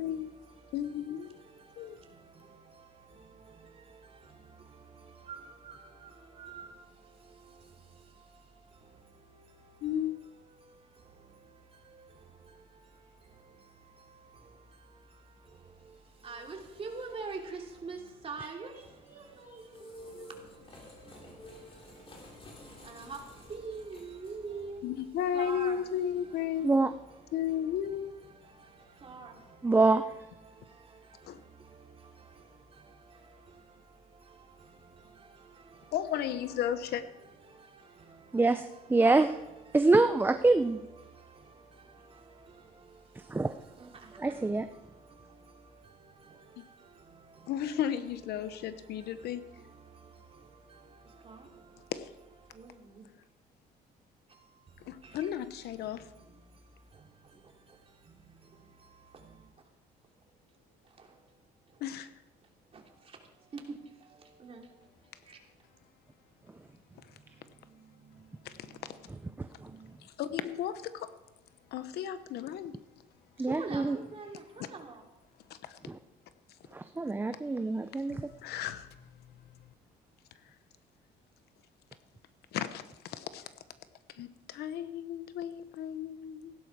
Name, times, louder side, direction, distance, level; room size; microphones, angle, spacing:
voice 1, 0.0-53.1 54.3-59.7 60.2-61.9 62.4-65.6 66.9-70.0 73.3-75.1, right 4 dB, 35° right, 3.0 m, -49 dB
voice 2, 0.7-1.4 1.8-2.0 9.8-10.2 24.8-26.7 27.3-28.2 31.2-31.4 35.9-37.0 46.6-46.7 47.5-49.4 51.9-52.1 54.9-56.1 61.8-62.1 68.4-68.5 70.2-71.1 71.7-72.8 75.5-75.8 78.3-79.0 82.5-83.4 84.2-86.5, left 10 dB, 70° left, 1.0 m, -34 dB
sound 1, 18.8-30.2, left 1 dB, 35° left, 3.2 m, -54 dB
voice 3, 29.6-30.0 38.3-39.3 39.7-40.8 43.2-43.5 44.2-44.6 69.4-69.7 73.4-74.0 75.9-76.0 76.7-78.2, right 3 dB, 10° right, 0.5 m, -25 dB
16.0 x 11.5 x 4.8 m
cardioid pair, 110°, 17 cm